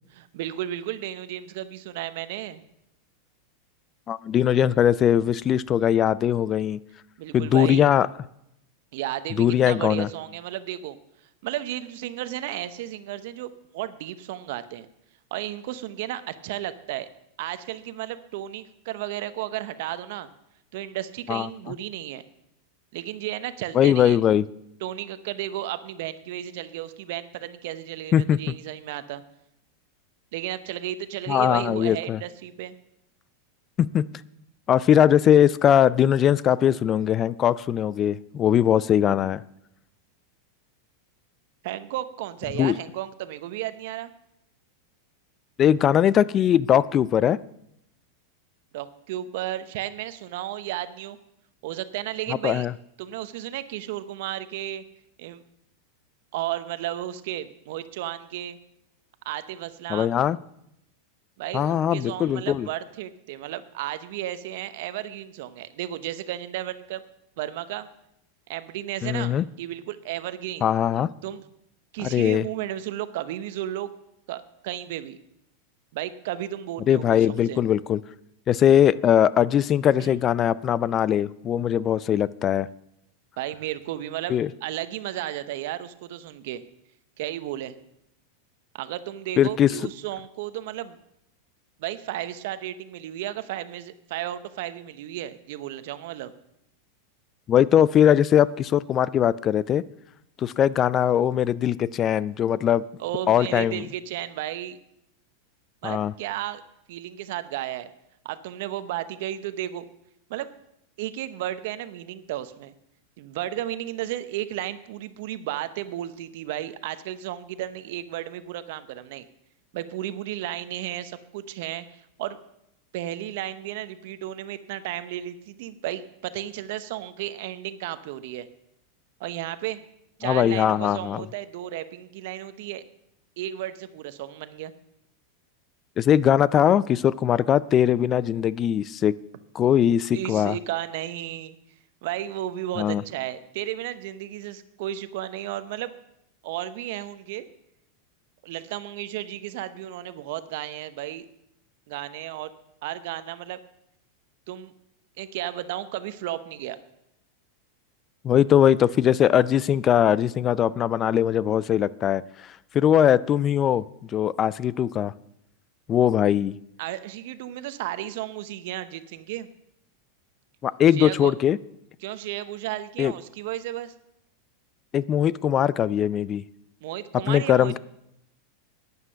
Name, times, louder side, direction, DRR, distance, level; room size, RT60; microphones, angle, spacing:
voice 1, 0.1-2.6 7.2-7.8 8.9-11.0 11.4-14.9 15.3-17.1 17.4-20.3 20.7-22.2 22.9-24.2 24.8-29.2 30.3-32.8 41.6-44.1 48.7-51.2 51.6-52.7 53.0-54.8 55.2-55.4 56.3-58.6 59.2-60.1 61.4-67.0 67.4-67.9 68.5-70.7 71.2-71.4 71.9-73.9 74.3-75.2 75.9-77.6 80.0-80.1 83.4-86.6 87.2-87.7 88.7-91.0 91.8-96.3 103.0-104.8 105.8-106.6 106.9-107.9 108.2-109.8 110.3-110.5 111.0-112.7 113.2-119.3 119.7-122.4 122.9-128.5 129.2-129.8 130.2-132.8 133.4-134.7 140.1-141.6 142.0-145.9 146.4-147.5 148.4-151.3 151.9-152.5 152.8-153.6 154.5-154.7 155.2-156.8 166.8-169.5 170.9-171.3 172.0-173.9 176.8-177.8, right 13 dB, 65° right, 13 dB, 0.8 m, -33 dB
voice 2, 4.1-6.8 7.3-8.1 9.4-10.1 21.3-21.5 23.7-24.5 28.1-28.4 31.3-32.2 33.8-34.1 34.7-39.4 42.6-42.7 45.6-47.4 52.4-52.7 59.9-60.4 61.5-62.7 69.0-69.5 70.6-71.1 72.0-72.5 76.9-78.0 78.5-82.7 84.3-84.5 89.4-89.7 97.5-99.8 100.4-102.8 103.3-103.8 105.8-106.1 130.2-131.2 136.0-139.1 139.5-140.6 142.8-143.0 158.2-165.1 165.9-166.5 170.6-171.6 173.0-173.1 174.9-176.4 177.3-177.8, left 10 dB, 35° left, 19 dB, 0.4 m, -20 dB
11.0 x 9.7 x 5.7 m, 0.79 s
hypercardioid pair, 105°, 0 cm